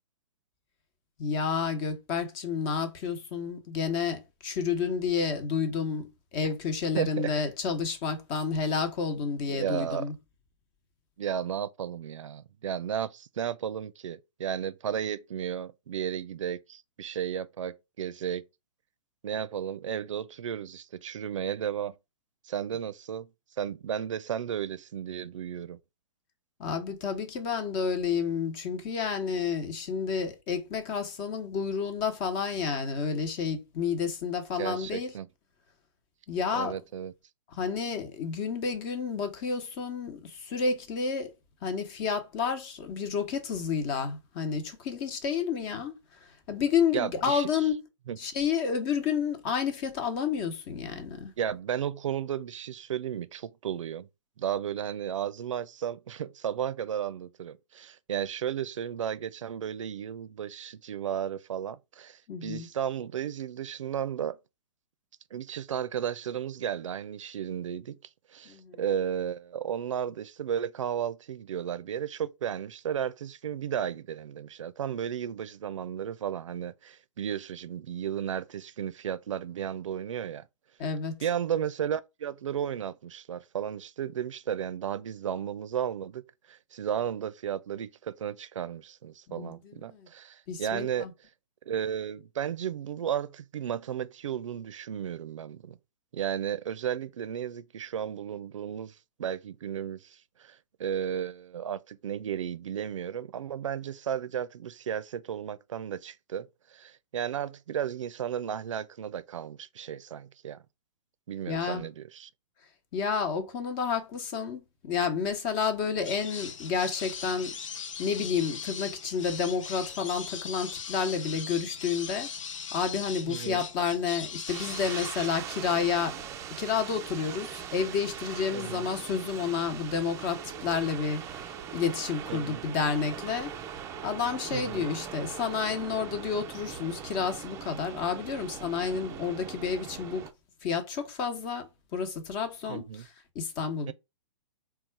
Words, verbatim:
Ya Gökberk'cim ne yapıyorsun? Gene çürüdün diye duydum. Ev köşelerinde çalışmaktan helak oldun diye Ya duydum. ya ne yapalım ya? Ya ne yap ne yapalım ki? Yani para yetmiyor. Bir yere gidek, bir şey yapak, gezek. Ne yapalım? Evde oturuyoruz işte çürümeye devam. Sende nasıl? Sen ben de sen de öylesin diye duyuyorum. Abi tabii ki ben de öyleyim. Çünkü yani şimdi ekmek aslanın kuyruğunda falan yani öyle şey midesinde falan değil. Gerçekten. Ya Evet, evet. hani gün be gün bakıyorsun sürekli hani fiyatlar bir roket hızıyla hani çok ilginç değil mi ya? Ya bir gün Ya bir şey aldığın şeyi öbür gün aynı fiyata alamıyorsun yani. Ya ben o konuda bir şey söyleyeyim mi? Çok doluyum. Daha böyle hani ağzımı açsam sabaha kadar anlatırım. Yani şöyle söyleyeyim, daha geçen böyle yılbaşı civarı falan. Hı Biz hı. İstanbul'dayız. Yıl dışından da bir çift arkadaşlarımız geldi. Aynı iş yerindeydik. Hı hı. Ee, onlar da işte böyle kahvaltıya gidiyorlar bir yere. Çok beğenmişler. Ertesi gün bir daha gidelim demişler. Tam böyle yılbaşı zamanları falan. Hani biliyorsun şimdi bir yılın ertesi günü fiyatlar bir anda oynuyor ya. Bir Evet. anda mesela fiyatları oynatmışlar falan, işte demişler yani daha biz zammımızı almadık. Siz anında fiyatları iki katına çıkarmışsınız falan Değil filan. mi? Yani Bismillah. e, bence bu artık bir matematiği olduğunu düşünmüyorum ben bunu. Yani özellikle ne yazık ki şu an bulunduğumuz belki günümüz e, artık ne gereği bilemiyorum ama bence sadece artık bu siyaset olmaktan da çıktı. Yani artık biraz insanların ahlakına da kalmış bir şey sanki ya. Bilmiyorum, sen Ya ne diyorsun? Ya o konuda haklısın. Ya mesela böyle en gerçekten ne bileyim tırnak içinde demokrat falan takılan tiplerle bile görüştüğünde abi hani Hı bu hı. fiyatlar ne? İşte biz de mesela kiraya kirada oturuyoruz. Ev Hı değiştireceğimiz hı. zaman sözüm ona bu demokrat tiplerle bir iletişim Hı hı. kurduk bir dernekle. Adam Hı şey hı. diyor işte sanayinin orada diyor oturursunuz kirası bu kadar. Abi diyorum sanayinin oradaki bir ev için bu fiyat çok fazla. Burası Hı Trabzon, hı. İstanbul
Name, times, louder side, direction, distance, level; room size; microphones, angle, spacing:
voice 1, 1.2-10.1 26.6-35.1 36.3-36.8 37.6-41.3 41.6-46.0 46.5-47.8 48.2-51.3 62.3-62.7 68.5-68.8 80.8-81.2 89.4-90.1 90.5-91.1 111.5-111.8 112.9-117.5 118.0-122.3 122.7-126.3 126.6-133.5 134.0-140.2 140.6-142.9 143.3-143.9, left 6 dB, 35° left, 0.9 m, -30 dB
voice 2, 7.0-7.3 9.5-10.1 11.2-18.4 19.2-21.9 22.4-23.3 23.6-25.8 34.6-35.3 36.5-37.1 46.9-47.7 48.1-48.2 51.4-54.1 54.4-64.4 65.3-68.0 68.3-80.5 81.2-86.2 86.5-91.1 91.7-95.8 96.1-110.6 111.3-112.3 123.3-123.6 128.5-128.9 132.3-132.6 134.5-134.9 142.7-143.1 143.9-144.0, right 9 dB, 75° right, 0.5 m, -34 dB
sound 1, 116.0-125.3, left 7 dB, 80° left, 0.6 m, -39 dB
sound 2, 124.5-140.3, right 9 dB, 20° right, 0.4 m, -41 dB
4.0 x 2.4 x 4.6 m
hypercardioid pair, 130°, 16 cm